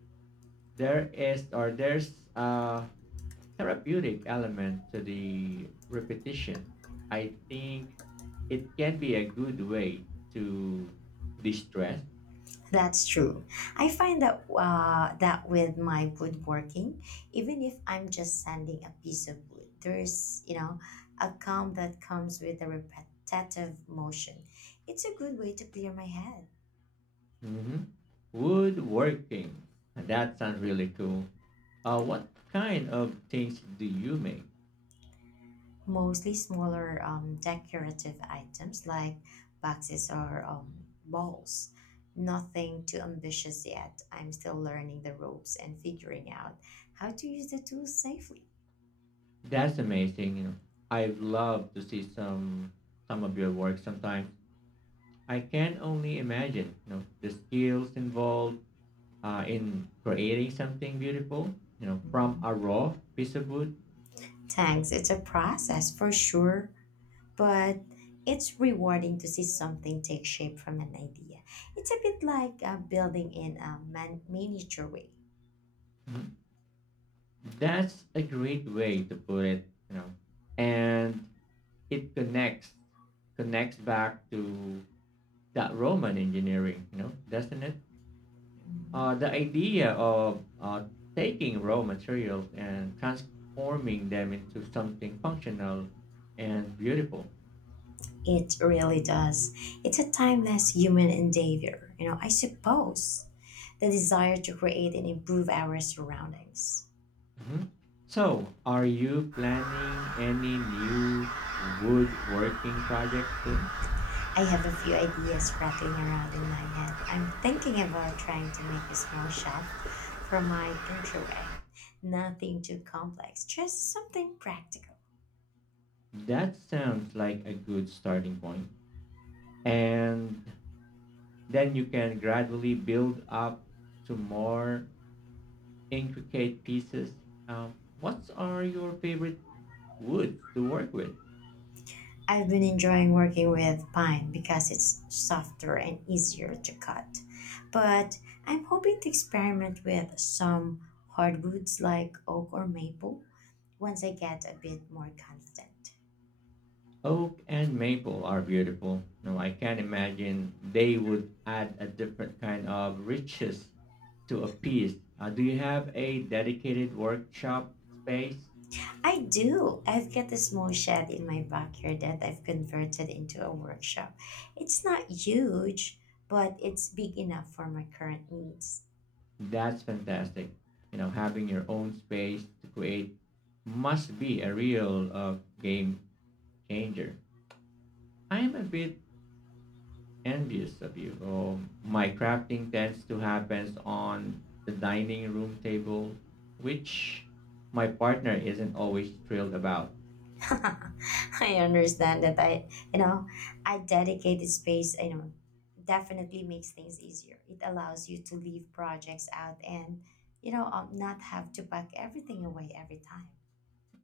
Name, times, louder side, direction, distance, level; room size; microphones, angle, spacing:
voice 1, 0.8-2.1 2.4-2.9 3.6-6.6 7.1-7.8 8.5-10.0 10.3-10.9 11.4-12.0 27.4-27.8 28.3-29.6 30.0-31.3 31.8-32.2 32.5-34.4 49.4-50.5 50.9-52.7 53.1-54.3 55.3-58.6 59.2-61.5 61.8-63.7 76.1-76.3 77.4-79.6 79.9-80.1 80.6-81.2 81.9-82.5 83.4-84.8 85.5-87.7 88.9-90.8 91.2-93.2 93.6-95.9 96.4-97.2 107.4-107.6 108.1-111.3 111.6-113.7 126.1-128.7 129.6-130.4 131.5-133.5 134.1-134.8 135.9-137.1 137.5-137.7 138.0-139.3 140.0-141.1 157.0-163.6 164.3-164.9 165.2-167.6 168.1-168.3 179.4-180.5 180.9-182.4 182.8-183.0 183.7-186.0 186.7-187.1 188.3-188.9 190.2-194.4 194.7-196.2 196.6-197.2 197.7-199.9, equal, ahead, 0.4 m, -32 dB
voice 2, 12.7-18.8 19.0-19.4 19.8-20.1 20.5-20.7 21.2-22.8 23.3-24.3 25.0-26.4 35.9-39.1 39.6-40.7 41.1-41.6 42.2-46.5 47.0-47.4 47.7-48.2 62.0-62.4 64.2-66.6 67.4-67.8 68.3-71.1 71.5-71.6 71.9-75.0 88.7-89.1 98.2-101.7 102.0-103.2 103.6-106.3 106.6-106.7 114.1-119.6 120.0-121.5 122.0-123.1 123.5-124.6 141.9-147.0 147.3-148.1 148.5-150.7 151.1-153.2 153.8-155.1 168.7-174.4 174.7-175.9 176.3-178.5 200.4-205.3 205.9-207.1 207.6-210.0 210.4-211.4 211.7-212.8 213.1-213.2, left 6 dB, 90° left, 0.3 m, -31 dB
Crow, 109.3-121.6, right 1 dB, 65° right, 0.7 m, -36 dB
2.2 x 2.1 x 2.7 m
head